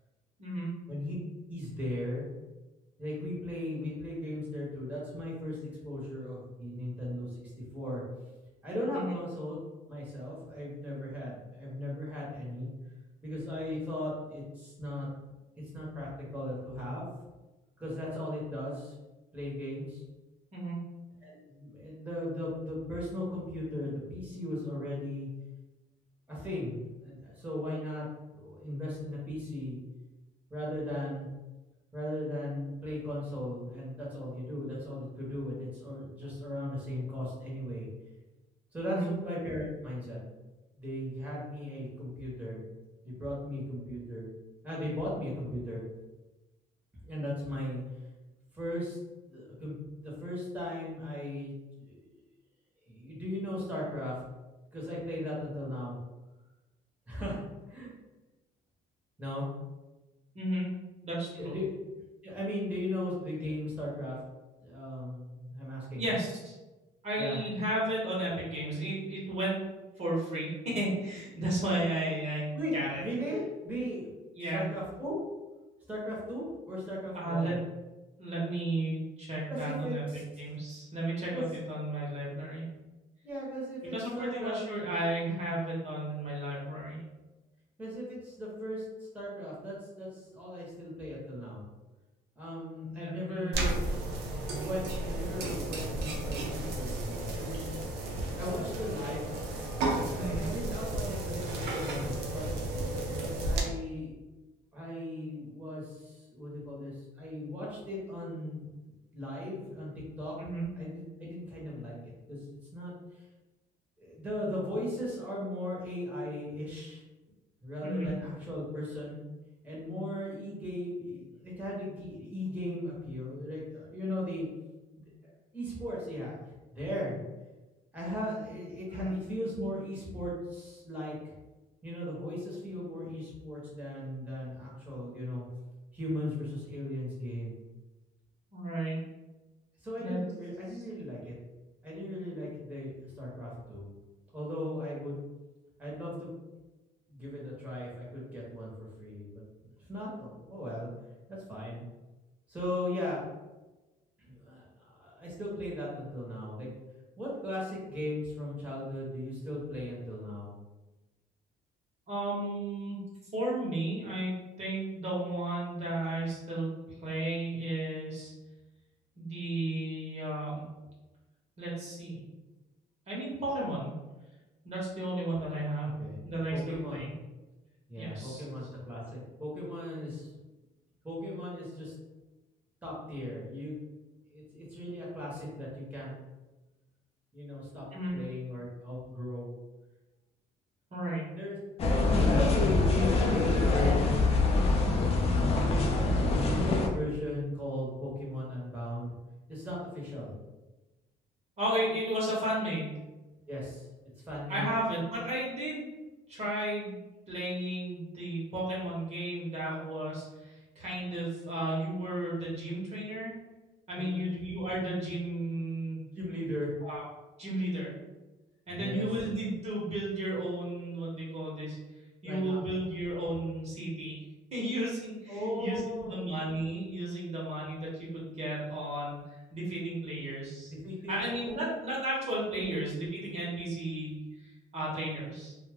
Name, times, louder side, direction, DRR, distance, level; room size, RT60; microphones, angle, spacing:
voice 1, 1.5-2.3 3.0-7.4 7.7-8.0 8.6-9.6 9.9-12.7 13.2-15.1 15.7-17.1 17.8-18.9 19.3-20.0 21.2-25.3 26.3-28.1 28.3-29.8 30.5-31.3 31.9-37.9 38.7-40.5 40.7-42.6 43.0-44.3 44.6-45.8 47.0-47.8 48.5-49.0 49.2-52.1 52.9-54.2 54.7-56.0 57.1-57.9 59.2-59.5 61.3-61.7 62.2-64.2 64.6-66.0 67.2-67.4 72.5-74.1 74.5-75.2 75.9-77.6 79.5-80.2 81.3-81.4 83.2-84.6 85.2-85.6 87.8-91.6 92.4-93.7 94.5-97.6 98.4-102.4 103.1-104.1 104.7-108.7 109.1-109.9 110.2-110.3 110.7-112.4 112.7-113.2 114.0-117.0 117.6-119.2 119.6-124.5 125.0-125.1 125.5-126.4 126.7-127.2 127.9-131.3 131.8-135.4 135.9-137.6 139.8-141.3 141.8-143.9 144.3-145.2 145.8-146.3 147.1-149.3 149.9-150.9 151.3-151.8 152.5-153.2 154.2-156.7 157.2-160.5 175.8-176.2 176.5-177.1 177.9-180.3 181.0-181.9 182.8-183.7 184.3-186.1 187.3-187.9 188.1-189.5 191.3-191.6 191.8-194.4 195.3-199.1 199.5-200.3 203.5-203.9 204.2-204.7 213.9-214.4 216.1-216.7 218.7-219.1 222.2-222.6 225.3-226.2 230.7-231.7 232.6-232.7, left 1 dB, 10° right, -5 dB, 1.0 m, -37 dB
voice 2, 60.3-60.7 61.0-61.6 66.0-66.5 67.0-69.6 70.0-73.0 74.3-74.7 77.1-77.6 78.2-80.0 80.4-82.6 83.9-87.0 92.9-93.5 100.1-100.5 110.4-110.7 117.8-118.1 128.9-129.1 138.5-139.0 140.0-140.2 162.1-163.0 163.3-168.3 169.2-170.6 171.6-172.2 173.1-173.9 174.6-175.9 176.2-177.1 178.0-178.4 187.9-188.1 190.9-191.3 201.6-202.9 204.5-205.9 206.3-207.0 207.3-213.3 213.9-216.0 216.8-217.0 217.4-217.9 218.7-221.8 222.2-224.2 224.5-229.2 229.5-230.7 231.1-235.5, right 1 dB, 40° right, -5 dB, 1.0 m, -34 dB
sound 1, 93.5-103.6, right 1 dB, 80° right, 0.6 m, -33 dB
sound 2, 191.8-196.9, left 3 dB, 35° left, 0.4 m, -25 dB
2.3 x 2.1 x 3.4 m, 1.1 s
cardioid pair, 110°, 17 cm